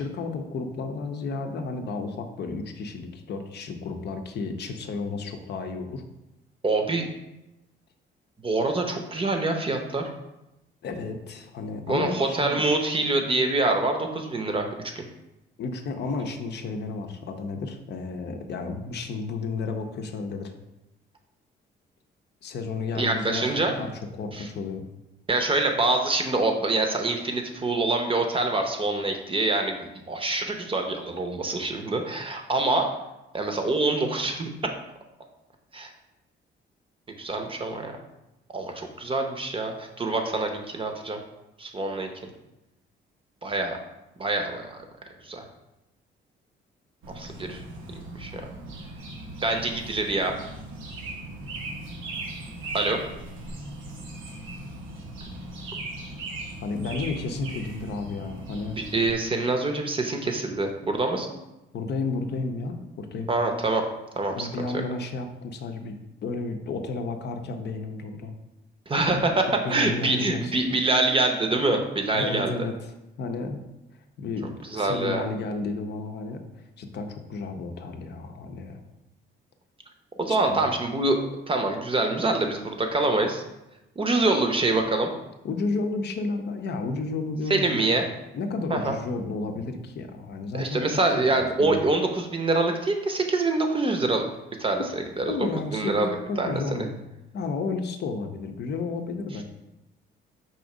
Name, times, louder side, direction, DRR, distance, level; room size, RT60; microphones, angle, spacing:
voice 1, 0.0-6.0 10.8-12.6 15.6-20.5 22.4-23.9 24.2-24.8 56.6-58.8 61.7-63.3 64.4-68.3 69.6-70.8 72.1-72.9 73.2-73.6 74.2-78.8 80.5-80.6 85.4-88.0 88.3-91.8 94.8-94.9 95.3-97.1 97.3-99.4, left 3 dB, 60° left, 5 dB, 0.6 m, -32 dB
voice 2, 6.6-7.0 8.4-10.1 11.9-15.0 23.0-23.7 24.3-24.5 25.3-33.0 33.3-34.5 35.7-35.9 37.2-37.9 38.5-41.2 41.6-42.1 43.4-43.8 44.2-44.8 45.2-45.5 47.1-47.6 48.2-48.4 49.4-50.4 52.7-53.0 58.7-61.3 63.3-63.8 64.2-64.5 68.9-72.5 74.7-75.3 80.2-81.2 81.5-83.4 84.0-85.1 87.5-88.0 88.7-89.0 90.5-94.2 94.6-94.8 95.2-95.3 95.7-96.9, right 2 dB, 25° right, 4 dB, 0.7 m, -25 dB
sound 1, 47.0-59.1, right 2 dB, 85° right, 0.9 m, -38 dB
4.3 x 2.6 x 4.9 m, 0.95 s
cardioid pair, 90°, 20 cm